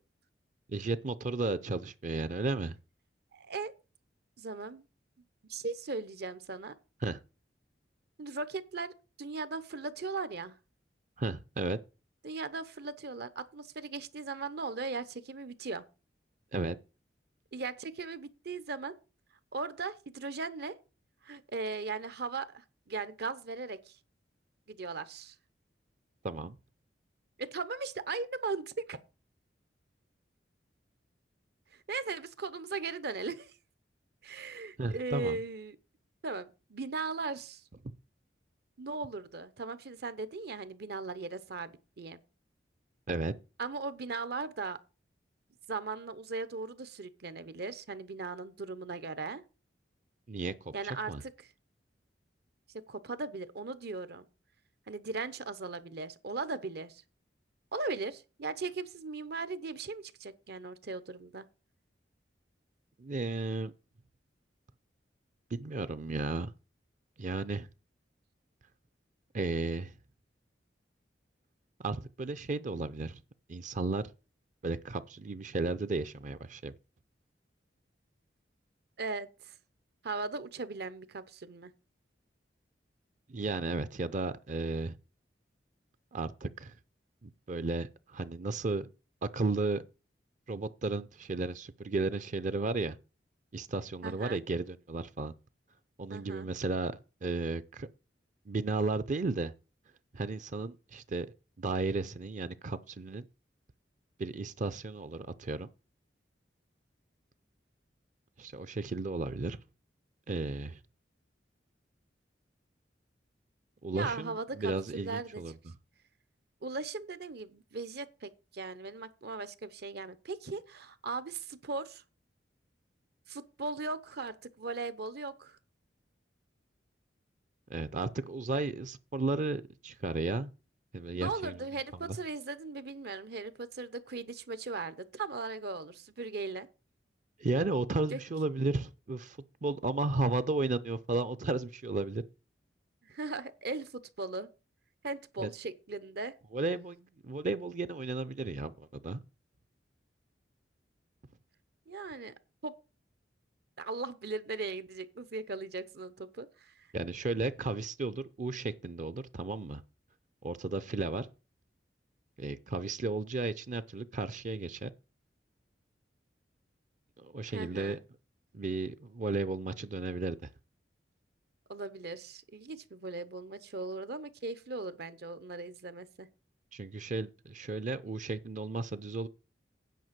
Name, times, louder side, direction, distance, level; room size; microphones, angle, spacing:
voice 1, 0.7-2.8 7.0-7.2 11.2-11.8 16.5-16.8 26.2-26.6 34.8-35.4 43.1-43.3 50.3-50.5 51.1-51.2 63.0-63.7 65.5-66.5 67.2-67.7 69.3-69.9 71.8-73.2 73.5-74.0 74.6-76.7 83.3-85.0 86.1-86.7 87.2-88.9 89.3-89.8 90.5-93.0 93.5-95.3 96.0-97.9 98.5-99.5 100.1-101.3 101.6-103.2 104.2-105.7 108.4-109.6 110.3-110.8 113.8-115.5 127.7-130.5 130.9-131.5 137.4-142.2 145.4-145.5 146.5-147.0 147.2-149.2 156.9-159.8 160.4-161.3 162.4-164.9 167.2-168.0 168.5-170.4 176.7-179.3, right 3 dB, 45° right, 0.6 m, -34 dB
voice 2, 3.3-3.7 4.4-4.8 5.5-6.7 8.2-8.9 9.2-10.6 12.2-15.8 17.5-19.0 19.5-20.8 21.2-24.0 24.7-25.3 27.4-29.0 31.9-33.5 34.2-35.8 36.2-37.6 38.8-42.2 43.6-44.8 45.7-49.4 50.7-51.5 52.7-54.3 54.9-57.0 57.7-61.5 79.0-79.6 80.0-81.7 94.0-94.4 96.1-96.5 113.9-115.4 116.6-122.0 123.3-125.6 131.1-136.7 138.1-138.2 143.0-144.5 145.0-146.3 151.9-152.3 152.6-152.7 153.8-156.7 167.5-168.0 171.7-176.3, right 4 dB, 65° right, 0.9 m, -38 dB
9.3 x 5.1 x 7.5 m
head